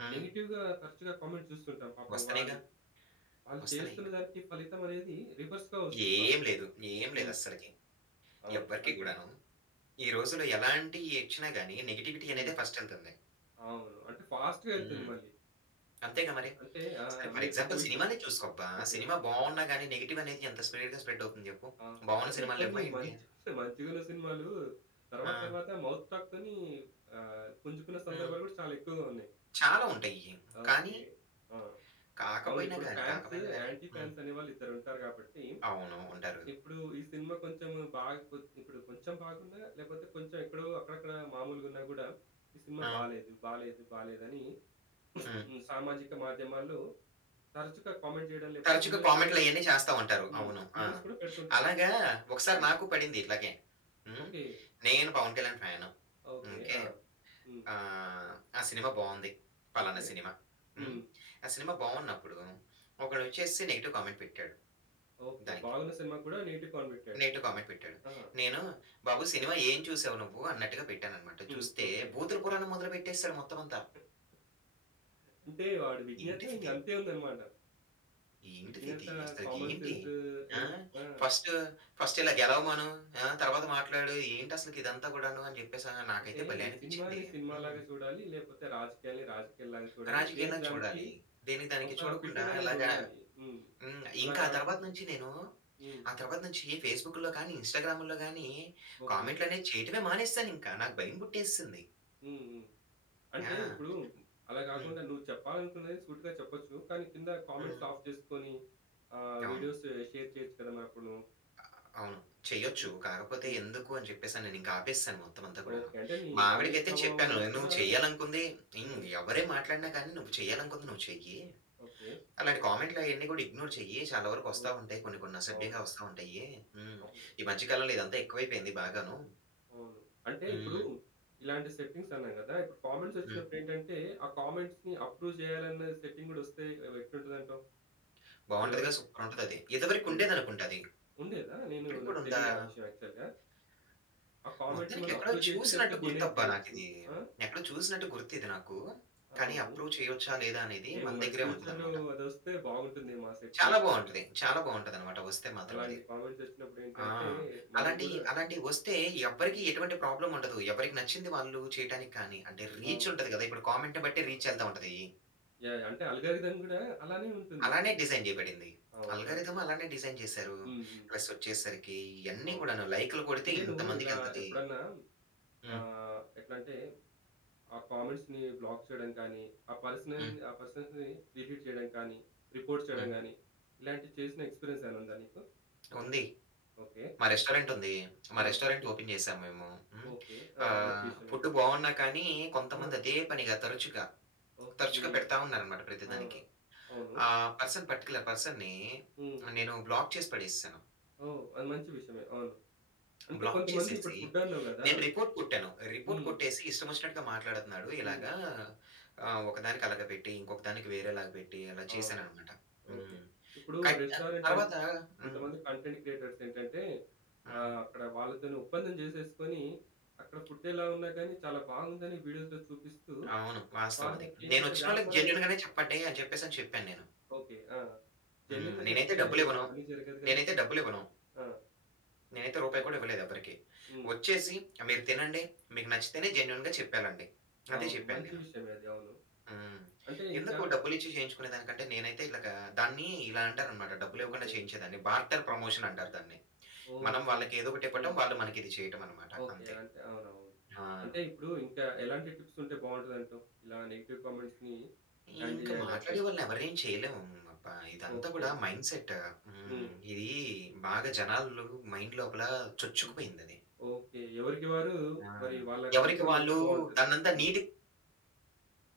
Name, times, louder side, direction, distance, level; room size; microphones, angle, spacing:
voice 1, 0.1-2.6 3.5-6.3 7.1-7.3 8.4-9.1 12.3-12.5 13.6-15.3 16.7-18.0 18.9-19.0 19.4-19.5 21.8-23.1 23.5-24.7 25.1-29.3 30.5-31.1 31.5-31.8 32.4-35.6 36.4-38.4 38.7-42.1 42.7-44.6 45.1-46.9 47.5-49.4 50.3-51.6 52.5-52.6 54.2-54.6 56.2-56.9 57.4-57.7 59.8-60.1 60.8-61.0 65.2-67.2 68.0-68.3 71.5-72.2 75.4-77.5 78.6-81.2 83.5-83.6 86.3-91.1 92.0-93.7 94.2-94.7 95.8-96.0 99.0-99.4 102.2-102.7 103.3-104.1 104.5-108.6 109.1-111.2 112.8-112.9 113.4-113.7 115.6-117.9 118.8-119.1 121.8-122.2 124.5-124.7 125.5-125.8 127.0-127.3 129.7-131.0 131.4-137.6 138.6-138.9 140.1-140.3 141.2-143.3 144.4-146.8 147.0-147.3 149.3-149.8 150.9-153.7 155.7-158.3 159.5-159.6 162.8-163.1 164.2-164.4 165.6-168.0 168.9-169.5 170.6-171.1 172.4-172.7 173.5-175.0 175.7-176.9 177.7-182.2 182.5-183.3 183.8-185.4 186.8-187.1 188.4-188.6 190.0-191.4 192.7-192.9 194.6-195.3 196.1-196.4 196.9-197.2 199.2-199.5 201.2-202.6 203.3-205.0 206.1-206.4 208.0-208.3 211.9-212.2 212.8-213.2 213.7-214.6 215.2-217.0 217.5-219.8 220.3-223.3 224.0-225.3 227.3-228.0 228.5-230.3 231.4-231.6 233.9-234.1 237.7-239.2 240.1-240.8 244.2-244.6 245.5-245.6 246.9-247.5 247.9-248.2 249.3-250.5 251.0-254.9 255.4-256.2 258.1-258.6 259.6-260.0 263.0-263.1 263.8-266.8 267.3-267.5, right 1 dB, 55° right, 0.9 m, -41 dB
voice 2, 2.1-2.6 3.6-4.0 5.9-7.7 8.5-9.4 10.0-13.1 14.8-15.1 16.0-16.5 17.2-21.7 22.0-23.1 25.2-25.5 28.1-28.3 29.5-30.4 30.6-31.0 32.2-34.1 35.6-36.5 42.8-43.0 45.2-45.4 48.6-51.0 51.3-53.5 54.1-54.3 54.8-55.9 56.4-56.9 57.7-59.3 59.7-60.3 60.8-62.6 63.0-64.5 65.5-65.6 67.1-73.8 76.2-76.7 78.4-80.0 80.5-87.8 90.1-91.1 91.5-93.0 93.8-95.5 95.8-101.8 103.4-103.8 104.7-104.9 107.6-107.8 109.4-109.6 111.9-115.8 116.1-121.5 121.9-129.3 130.5-130.8 133.2-133.4 138.2-140.9 141.9-142.7 144.7-147.1 147.4-149.0 149.4-151.9 153.5-156.0 156.9-157.4 157.7-165.1 167.6-168.7 169.1-174.6 175.6-175.8 180.2-180.3 182.9-183.1 185.9-186.3 187.2-194.1 194.8-196.4 196.7-199.0 199.4-200.8 203.3-203.8 204.1-204.3 204.8-212.4 212.9-215.4 217.4-217.6 223.3-227.0 228.5-229.7 230.2-231.0 232.3-237.3 237.7-238.4 239.5-246.4 246.6-249.7 250.7-251.1 255.3-263.6 265.2-265.6 265.9-267.6, right 2 dB, 75° right, 1.9 m, -36 dB
6.4 x 2.8 x 2.3 m
head